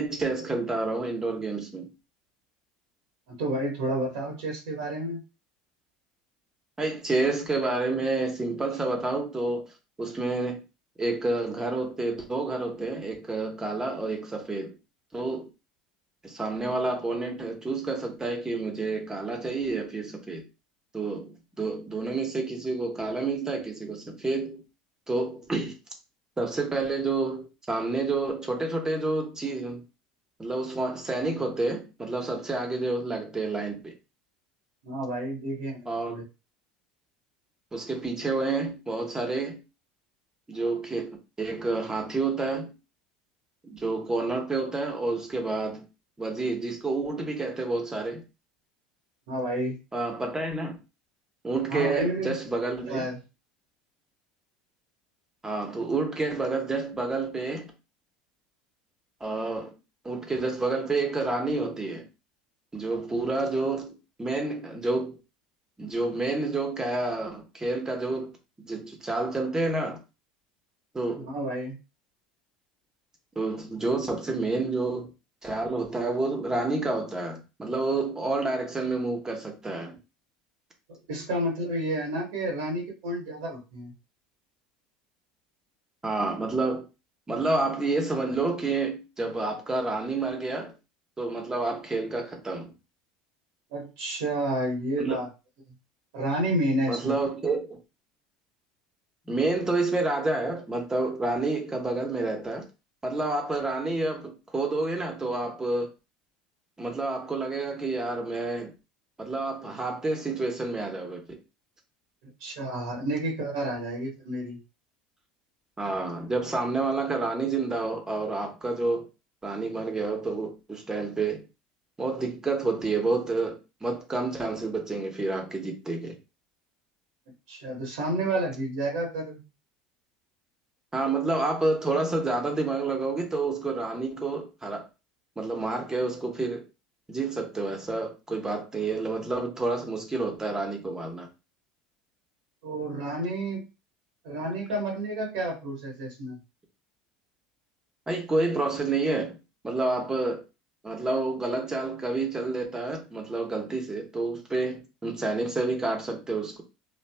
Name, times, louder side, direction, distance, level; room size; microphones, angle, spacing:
voice 1, 0.0-1.9 6.8-9.6 10.0-10.6 11.0-14.8 15.1-15.5 16.2-20.4 20.9-24.6 25.1-25.8 26.4-29.8 30.4-33.9 35.9-36.2 37.7-39.6 40.5-42.7 43.6-45.9 46.2-48.2 49.9-50.8 51.4-53.1 55.4-57.7 59.2-59.7 60.0-62.1 62.7-65.2 65.8-68.3 68.6-70.0 70.9-71.3 73.4-75.1 75.4-80.0 86.0-86.8 87.3-90.7 91.2-92.7 95.0-95.2 96.9-97.8 99.3-102.7 103.0-105.9 106.8-108.7 109.2-111.4 115.8-119.1 119.4-121.4 122.0-126.1 130.9-134.8 135.4-136.6 137.1-141.3 148.1-149.4 149.6-150.4 150.8-156.6, right 3 dB, 15° right, 0.9 m, -29 dB
voice 2, 3.3-5.2 34.8-36.2 49.3-49.7 51.7-52.4 52.9-53.2 71.2-71.7 81.1-83.9 93.7-95.3 96.1-97.2 112.4-114.6 127.5-129.4 142.6-143.7 144.2-146.4, right 1 dB, 75° right, 1.0 m, -30 dB
3.0 x 2.3 x 2.2 m
hypercardioid pair, 85°, 4 cm